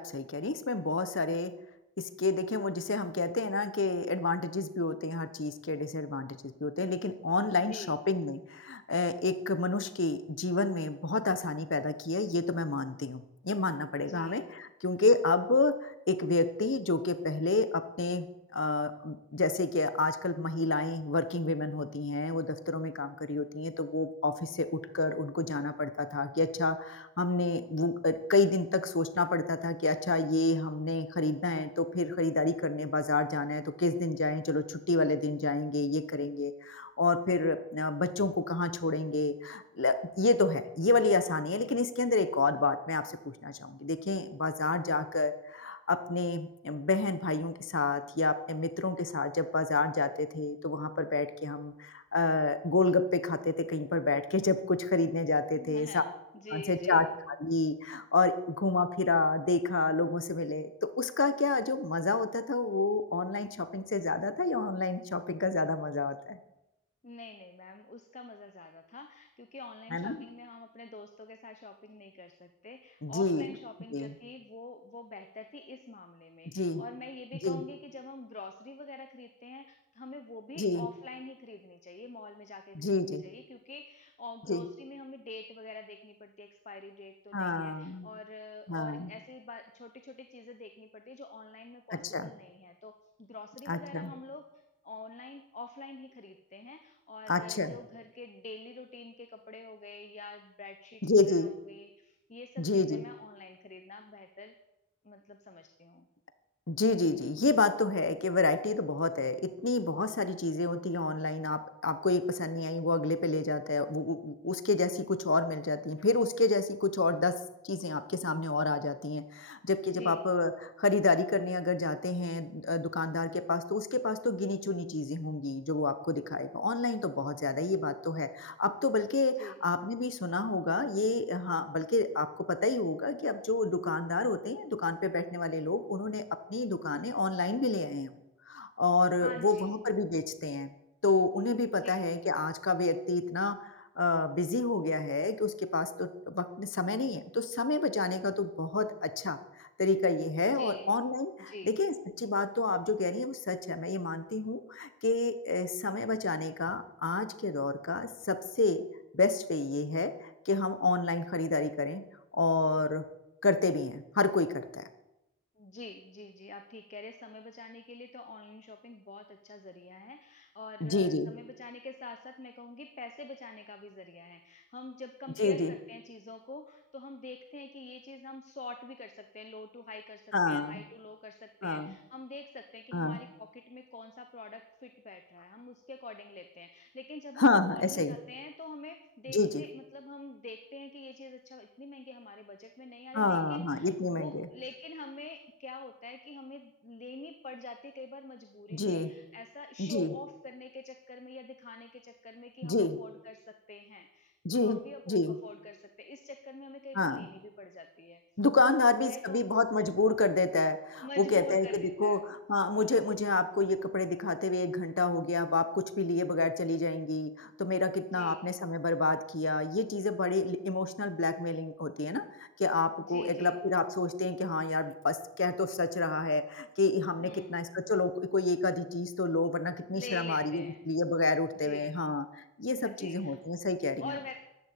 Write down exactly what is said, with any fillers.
सही कह रही हैं, इसमें बहुत सारे इसके देखिए वो जिसे हम कहते हैं ना कि एडवांटेजेस भी होते हैं, हर चीज़ के डिसएडवांटेजेस भी होते हैं, लेकिन ऑनलाइन जी, शॉपिंग ने अ, एक मनुष्य के जीवन में बहुत आसानी पैदा की है, ये तो मैं मानती हूँ। ये मानना पड़ेगा जी, हमें क्योंकि अब एक व्यक्ति जो कि पहले अपने अ, जैसे कि आजकल महिलाएँ वर्किंग वुमेन होती हैं, वो दफ़्तरों में काम कर रही होती हैं, तो वो ऑफ़िस से उठकर उनको जाना पड़ता था कि अच्छा हमने वो अ, कई दिन तक सोचना पड़ता था कि अच्छा ये हमने खरीदना है तो फिर खरीदारी करने बाज़ार जाना है तो किस दिन जाएँ, चलो छुट्टी वाले दिन जाएँगे, ये करेंगे और फिर अ, बच्चों को कहाँ छोड़ेंगे। ल ये तो है, ये वाली आसानी है लेकिन इसके अंदर एक और बात मैं आपसे पूछना चाहूँगी। देखें बाज़ार जाकर अपने बहन-भाइयों के साथ या अपने मित्रों के साथ जब बाज़ार जाते थे, तो वहाँ पर बैठ के हम अ, गोलगप्पे खाते थे कहीं पर बैठ के जब कुछ खरीदने जाते थे, सा दुकान जी, से जी। चाट खा ली और घूमा-फिरा, देखा, लोगों से मिले। तो उसका क्या जो मज़ा होता था वो ऑनलाइन शॉपिंग से ज़्यादा था या ऑनलाइन शॉपिंग का ज़्यादा मज़ा होता है? नहीं, नहीं मैम, उसका मज़ा ज़्यादा था क्योंकि ऑनलाइन है ना? शॉपिंग में हम अपने दोस्तों के साथ शॉपिंग नहीं कर सकते। जी, ऑफ़लाइन शॉपिंग जी, जो थी वो वो बेहतर थी इस मामले में। जी, और मैं ये भी जी, कहूँगी कि जब हम ग्रोसरी वग़ैरह खरीदते हैं, तो हमें वो भी जी, ऑफ़लाइन ही खरीदनी चाहिए, मॉल में जाके जी, खरीदनी जी, चाहिए क्योंकि अ, जी। ग्रोसरी में हमें डेट वग़ैरह देखनी पड़ती है, एक्सपायरी डेट तो नहीं है हाँ, और और हाँ। ऐसी बा छोटी-छोटी चीज़ें देखनी पड़ती है जो ऑनलाइन में अच्छा, पॉसिबल नहीं है। तो ग्रोसरी अच्छा, वग़ैरह हम लोग ऑनलाइन ऑफ़लाइन ही खरीदते हैं। और अच्छा। जो घर के डेली रूटीन के कपड़े हो गए या बेडशीट्स जी, जी। वगैरह हो गई, ये सब जी, चीज़ें जी। मैं ऑनलाइन खरीदना बेहतर मतलब समझती हूँ। जी, जी, जी। ये बात तो है कि वैरायटी तो बहुत है। इतनी बहुत सारी चीज़ें होती हैं ऑनलाइन आप आपको एक पसंद नहीं आई वो अगले पे ले जाता है। वो वो वो उसके जैसी कुछ और मिल जाती हैं। फिर उसके जैसी कुछ और दस चीज़ें आपके सामने और आ जाती हैं। जबकि जब आप जी, खरीदारी करने अगर जाते हैं अ, दुकानदार के पास तो उसके पास तो गिनी-चुनी चीज़ें होंगी जो वो आपको दिखाएगा। ऑनलाइन तो बहुत ज़्यादा ये बात तो है। अब तो बल्कि जी, आपने भी सुना होगा ये हाँ, बल्कि आपको पता ही होगा कि अब जो दुकानदार होते हैं, दुकान पे बैठने वाले लोग, उन्होंने अपनी दुकानें ऑनलाइन भी ले आए हैं और हाँ वो जी, वहाँ पर भी बेचते हैं। तो उन्हें भी पता जी, है कि आज का व्यक्ति इतना अ, बिज़ी हो गया है कि उसके पास तो वक़्त समय नहीं है। तो समय बचाने का तो बहुत अच्छा तरीका ये है जी, और ऑनलाइन जी, देखिए सच्ची बात तो आप जो कह रही हैं वो सच है। मैं ये मानती हूँ कि अ, समय बचाने का आज के दौर का सबसे बेस्ट वे ये है कि हम ऑनलाइन खरीदारी करें और करते भी हैं, हर कोई करता है। जी, जी, जी, आप ठीक कह रहे हैं, समय बचाने के लिए तो ऑनलाइन शॉपिंग बहुत अच्छा ज़रिया है और जी, अ, जी। समय बचाने के साथ-साथ मैं कहूँगी पैसे बचाने का भी ज़रिया है। हम जब जी, कंपेयर जी। करते हैं चीज़ों को, तो हम देखते हैं कि ये चीज़ हम सॉर्ट भी कर सकते हैं, लो टू हाई कर सकते हैं, हाई हाँ, टू लो कर सकते हैं। हाँ, हम देख सकते हैं कि हमारी हाँ। पॉकेट में कौन-सा प्रोडक्ट फिट बैठ रहा है, हम उसके अकॉर्डिंग लेते हैं। लेकिन जब हम हाँ, हाँ, मॉल में ऐसे ही। जाते हैं, तो हमें जी, जी। देखते मतलब हम देखते हैं कि ये चीज़ अच्छा इतनी महँगी हमारे बजट में नहीं आ रही, हाँ, लेकिन हाँ, इतनी वो महँगे। लेकिन हमें क्या होता है कि हमें लेनी पड़ जाती है कई बार मजबूरी जी, में, ऐसा शो जी, ऑफ करने के चक्कर में या दिखाने के चक्कर में कि हम जी, अफ़ोर्ड कर सकते हैं, तो जी, हम भी अफ़ो जी। अफ़ोर्ड कर सकते हैं। इस चक्कर में हमें कई बार हाँ। लेनी भी पड़ जाती है। दुकानदार तो भी मैं कभी बहुत मजबूर कर देता है। वो कहता मजबूर है कर कि देखो देता है। हाँ, मुझे मुझे आपको ये कपड़े दिखाते हुए एक घंटा हो गया, अब आप कुछ भी लिए बगैर चली जाएँगी, तो मेरा कितना जी, आपने समय बर्बाद किया। ये चीज़ें बड़ी इ इमोशनल ब्लैकमेलिंग होती है ना, कि आपको जी, जी। अगला फिर आप सोचते हैं कि हाँ यार, बस कह तो सच रहा है कि हमने कितना हुँ, इसका चलो को कोई एक आधी चीज़ तो लो वरना कितनी ले ही शर्म आ रही लेते है हैं। लिए बगैर उठते हुए। जी, हाँ, ये सब जी। चीज़ें होती हैं, सही कह रही हैं और आप। वै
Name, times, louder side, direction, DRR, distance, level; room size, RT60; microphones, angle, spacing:
voice 1, 0.0-1.5 2.0-18.3 18.5-56.0 56.5-66.4 69.9-70.2 73.0-73.5 73.9-74.1 76.5-76.8 77.4-77.6 80.6-80.9 82.7-83.2 84.5-84.6 87.3-88.1 88.7-89.1 91.9-92.3 93.7-94.1 97.3-97.7 101.0-101.5 102.6-103.0 106.7-117.4 117.7-138.1 138.5-140.7 141.0-143.6 144.0-149.4 149.8-158.8 159.1-160.1 160.5-162.0 162.3-163.0 163.4-164.9 170.8-171.3 175.4-175.7 180.3-180.8 181.6-182.0 182.9-183.2 187.4-188.1 189.3-189.6 193.1-194.5 198.7-199.1 199.8-200.1 202.6-203.0 204.4-204.8 205.1-205.4 206.9-207.3 208.4-222.2 222.6-232.2 232.6-234.1, left 3 dB, 85° left, 13 dB, 1.1 m, -29 dB
voice 2, 14.0-14.4 55.6-56.1 56.3-57.1 67.0-94.4 94.8-104.5 105.0-106.1 119.8-120.2 129.3-129.6 139.2-139.7 141.7-141.9 150.5-150.9 151.4-151.8 165.6-208.2 208.6-209.4 211.0-212.2 218.1-218.5 220.6-220.7 223.0-223.6 227.2-227.6 229.9-230.8 231.6-231.9 232.8-233.4 234.0-234.3, left 3 dB, 40° left, 8 dB, 1.0 m, -46 dB
14.5 x 11.5 x 8.4 m, 0.90 s
head